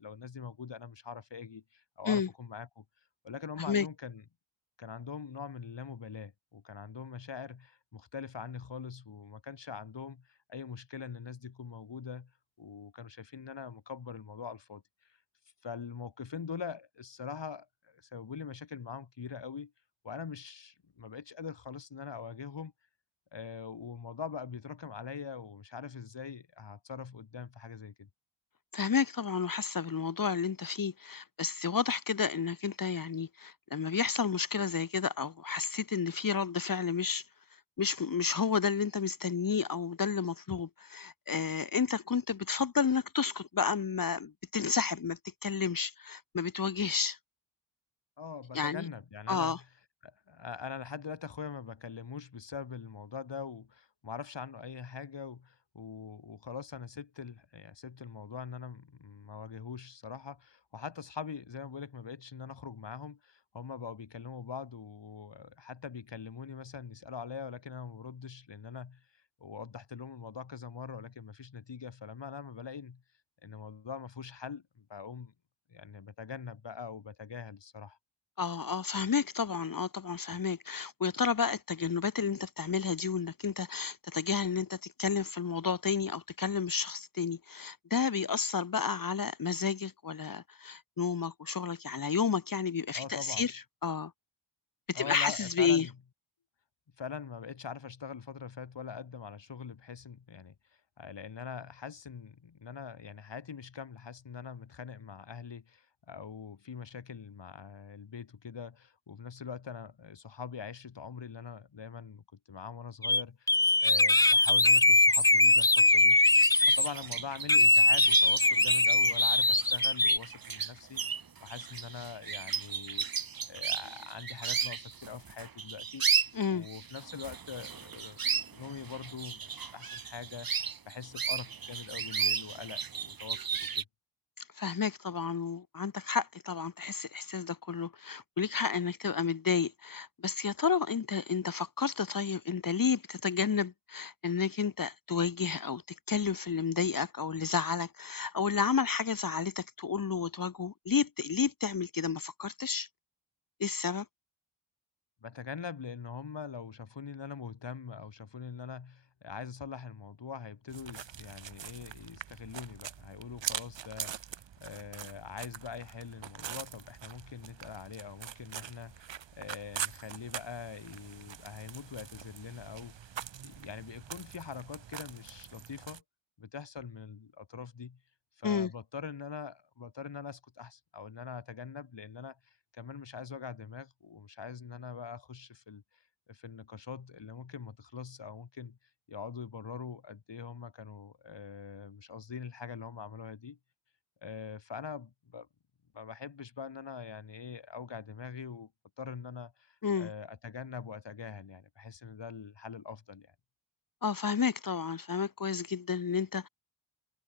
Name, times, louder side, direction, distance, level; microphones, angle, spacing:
voice 1, 0.0-2.8 3.2-4.2 4.8-12.3 12.6-14.8 15.6-19.7 20.0-22.7 23.3-28.1 48.2-49.6 50.0-69.0 69.4-73.0 73.4-75.3 75.7-78.0 92.9-93.5 94.9-95.9 97.0-100.5 101.0-121.0 121.4-123.1 123.5-128.2 128.5-133.9 155.2-173.1 173.4-176.0 176.4-178.0 178.4-185.8 186.3-188.8 189.1-193.6 194.2-195.5 195.9-198.7 199.0-203.3, left 6 dB, 60° left, 5.3 m, -43 dB
voice 2, 28.7-37.2 37.8-47.2 48.5-48.8 49.3-49.6 78.4-94.1 94.9-95.9 126.3-126.7 134.4-145.8 146.1-152.9 153.6-154.0 178.4-178.7 199.8-200.1 204.0-206.5, left 6 dB, 45° left, 1.3 m, -31 dB
sound 1, 113.0-113.2 113.5-116.9 117.5-120.2, left 2 dB, 10° left, 0.4 m, -22 dB
sound 2, 115.9-133.8, right 6 dB, 45° right, 1.7 m, -34 dB
sound 3, 160.7-176.0, right 9 dB, 65° right, 1.5 m, -43 dB
cardioid pair, 75°, 48 cm